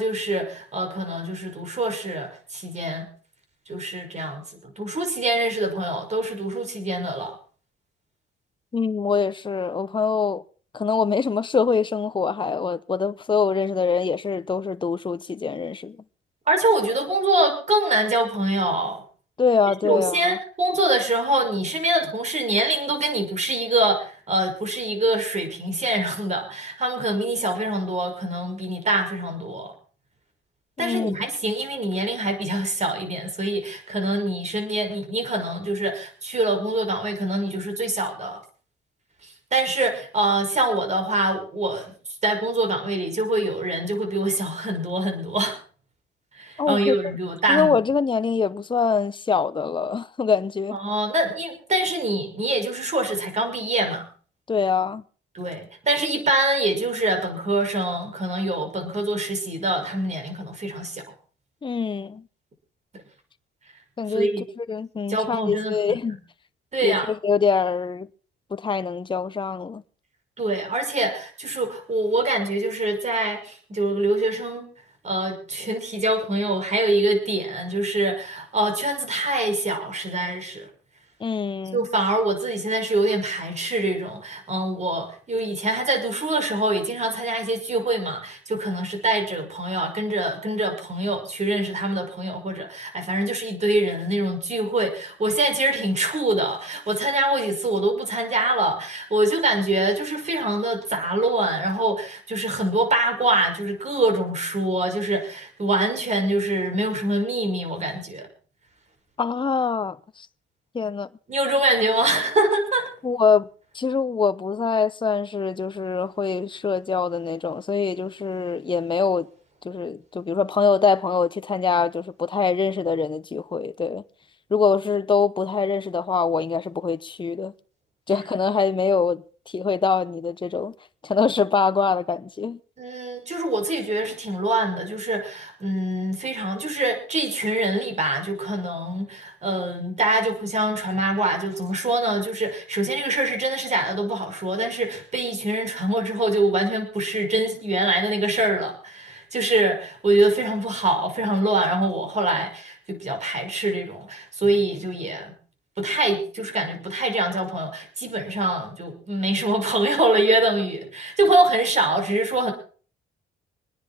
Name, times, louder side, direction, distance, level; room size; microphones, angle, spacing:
voice 1, 0.0-3.1 3.7-7.4 16.5-19.0 19.8-29.7 30.8-38.4 39.2-41.9 42.2-45.6 46.3-47.8 50.7-54.0 55.3-61.0 64.1-64.4 65.1-66.0 66.7-67.1 70.4-74.7 75.0-80.7 81.7-108.3 111.3-112.9 132.8-155.3 155.8-162.5, right 1 dB, 35° right, 6.0 m, -24 dB
voice 2, 8.7-10.4 10.7-16.0 19.4-20.4 30.8-31.1 46.6-47.0 47.5-50.8 54.5-55.0 61.6-62.2 64.0-64.3 64.6-66.2 66.8-68.1 68.5-69.8 81.2-81.8 109.2-110.0 110.7-111.1 113.0-113.5 113.7-119.3 119.6-124.0 124.5-127.5 128.1-129.2 129.5-130.7 131.0-132.6, left 5 dB, 25° left, 0.8 m, -24 dB
25.5 x 10.0 x 4.4 m
cardioid pair, 90°, 20 cm